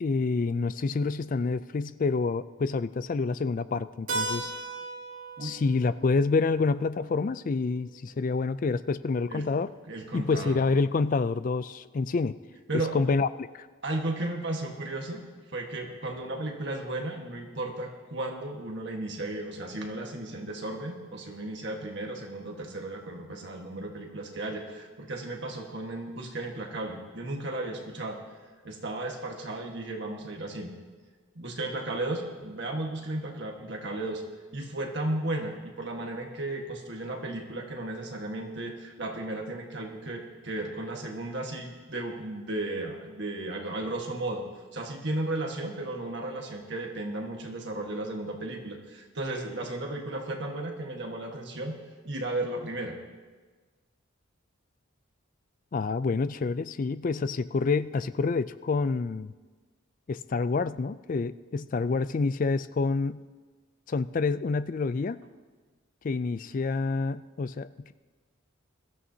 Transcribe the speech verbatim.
Eh, no estoy seguro si está en Netflix, pero pues ahorita salió la segunda parte, entonces Uy, si la puedes ver en alguna plataforma, sí, sí sería bueno que vieras pues primero El el, Contador el y pues ir a ver contador. El Contador dos en cine. Es con Pero Ben Affleck. algo que me pasó curioso fue que cuando una película es buena, no importa cuándo uno la inicia bien, o sea, si uno las inicia en desorden o si uno inicia de primero, segundo, tercero, de acuerdo pues al número de películas que haya, porque así me pasó con En Búsqueda Implacable, yo nunca la había escuchado, estaba desparchado y dije vamos a ir a cine. Búsqueda Implacable dos, veamos Búsqueda Implacable dos, y fue tan buena y por la manera en que construyen la película que no necesariamente la primera tiene que algo que, que ver con la segunda así de, de, de, a, a grosso modo, o sea sí tienen relación pero no una relación que dependa mucho del desarrollo de la segunda película. Entonces la segunda película fue tan buena que me llamó la atención ir a ver la primera. Ah, bueno, chévere, sí, pues así ocurre, así ocurre de hecho con Star Wars, ¿no? Que Star Wars inicia es con, son tres, una trilogía que inicia, o sea, que-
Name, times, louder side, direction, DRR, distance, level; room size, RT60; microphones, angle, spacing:
voice 1, 0.0-4.5 5.4-9.7 10.1-12.4 12.9-13.7 55.7-59.3 60.1-63.2 63.9-65.2 66.0-67.9, left 4 dB, 40° left, 14 dB, 0.3 m, -28 dB
Keyboard (musical), 4.1-8.5, right 2 dB, 70° right, 2.4 m, -38 dB
voice 2, 9.9-10.6 12.7-13.0 13.8-15.2 15.5-28.2 28.6-30.7 31.3-34.2 34.5-44.5 44.7-51.8 52.0-53.0, right 2 dB, 55° right, 2 dB, 1.5 m, -34 dB
21.5 x 14.0 x 2.8 m, 1.4 s
head